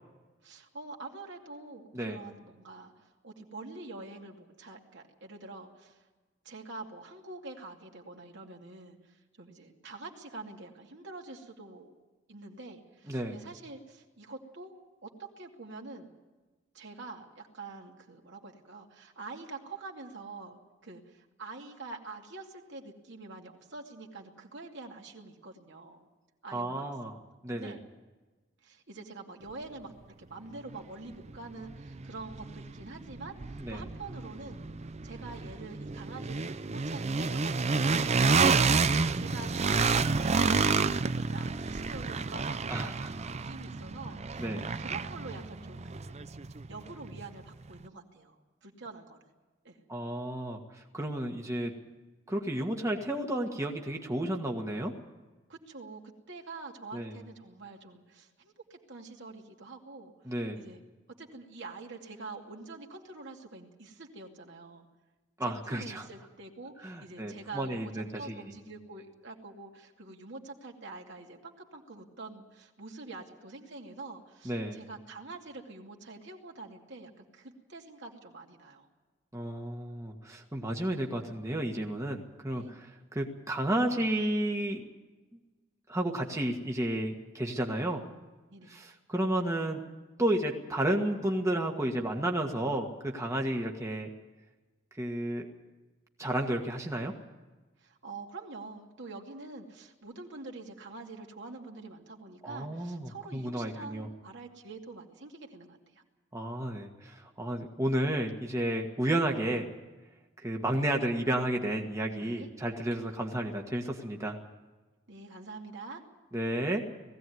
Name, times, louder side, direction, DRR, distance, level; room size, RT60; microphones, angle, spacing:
voice 1, 0.4-6.1 6.4-11.9 12.3-14.7 15.0-16.1 16.7-26.1 26.4-27.2 27.5-27.8 28.6-34.6 35.0-38.9 39.1-46.3 46.7-49.3 49.6-49.8 55.5-56.0 56.3-60.8 61.2-64.9 65.4-78.9 82.5-82.7 88.5-88.8 93.4-93.6 97.8-106.0 112.2-112.5 113.2-113.3 115.1-116.0, right 3 dB, 65° right, 1 dB, 2.6 m, -46 dB
voice 2, 26.5-27.1 27.4-27.7 33.6-33.8 42.7-43.1 44.4-44.7 49.9-51.7 52.3-54.9 56.9-57.2 60.2-60.6 65.4-66.1 66.8-68.4 74.4-74.8 79.3-84.8 85.9-88.0 88.7-89.8 90.2-94.1 95.0-95.5 96.2-97.1 102.4-104.1 106.3-109.7 110.4-114.4 116.3-116.8, right 1 dB, 15° right, 1 dB, 1.6 m, -32 dB
sound 1, 30.7-30.8 31.3-47.2, right 4 dB, 35° right, 0.6 m, -30 dB
19.0 x 16.0 x 9.4 m, 1.2 s
head